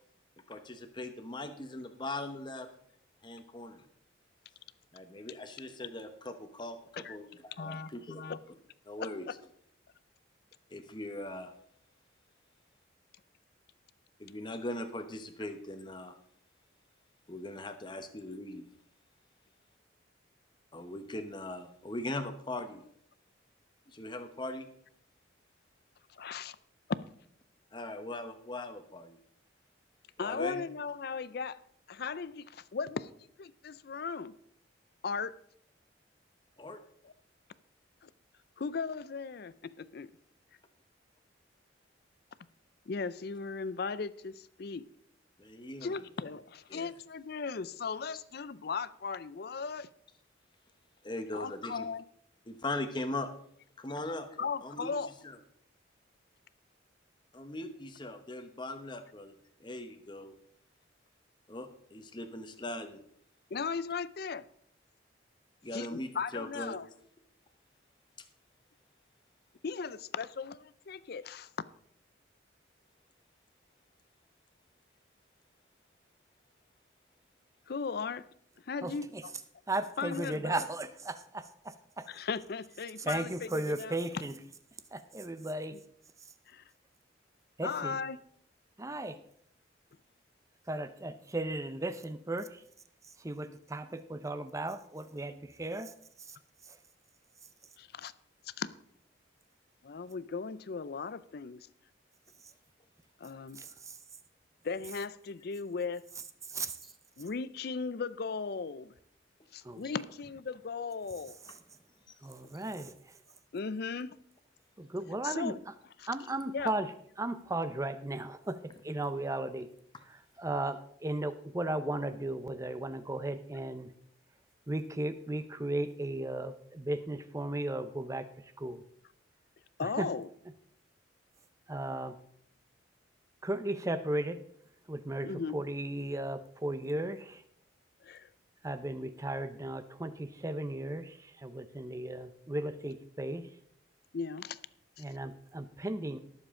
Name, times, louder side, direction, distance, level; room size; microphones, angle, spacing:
voice 1, 0.5-2.7 3.2-3.8 4.9-7.3 7.6-8.4 8.9-9.3 10.7-11.5 14.2-16.1 17.3-18.7 20.7-22.8 23.9-24.7 27.7-29.2 30.2-30.7 36.6-36.8 45.4-46.0 46.7-46.9 51.0-51.9 52.5-53.3 53.8-54.9 55.2-55.4 57.3-59.3 59.6-60.3 61.5-63.0 65.6-66.8 106.8-106.9 116.3-116.4, left 1 dB, 25° left, 1.0 m, -40 dB
voice 2, 7.6-8.4 9.0-9.3 26.2-26.6 30.2-31.6 31.9-33.1 33.4-34.3 35.0-35.4 37.0-37.1 38.0-38.1 38.6-40.1 42.9-44.9 45.8-49.9 51.3-52.1 54.4-55.1 63.5-64.5 65.7-66.9 69.6-71.5 77.7-78.3 78.7-79.3 80.0-80.7 82.1-84.0 85.7-85.8 86.5-86.6 87.6-88.2 97.8-98.1 98.4-98.7 99.8-101.7 103.2-103.6 104.6-106.1 107.2-108.9 109.5-111.4 113.5-114.2 115.2-115.6 116.0-116.1 116.5-116.7 129.8-130.3 135.2-135.6 138.0-138.3 144.1-144.6 145.0-145.1, left 5 dB, 55° left, 0.5 m, -37 dB
voice 3, 79.7-81.4 82.0-82.1 83.1-84.3 84.9-85.8 87.6-87.9 88.8-89.2 90.7-92.5 93.2-95.3 95.6-95.9 103.6-103.7 106.5-106.7 109.7-109.8 112.2-112.9 114.8-115.5 116.1-116.9 117.2-118.6 118.8-119.7 120.4-123.9 124.7-128.2 128.6-128.8 130.0-130.1 131.7-132.1 133.4-134.4 134.9-135.3 135.5-137.4 138.6-141.1 141.4-143.4 145.0-146.2, right 1 dB, 15° right, 0.6 m, -35 dB
18.5 x 7.2 x 3.8 m
head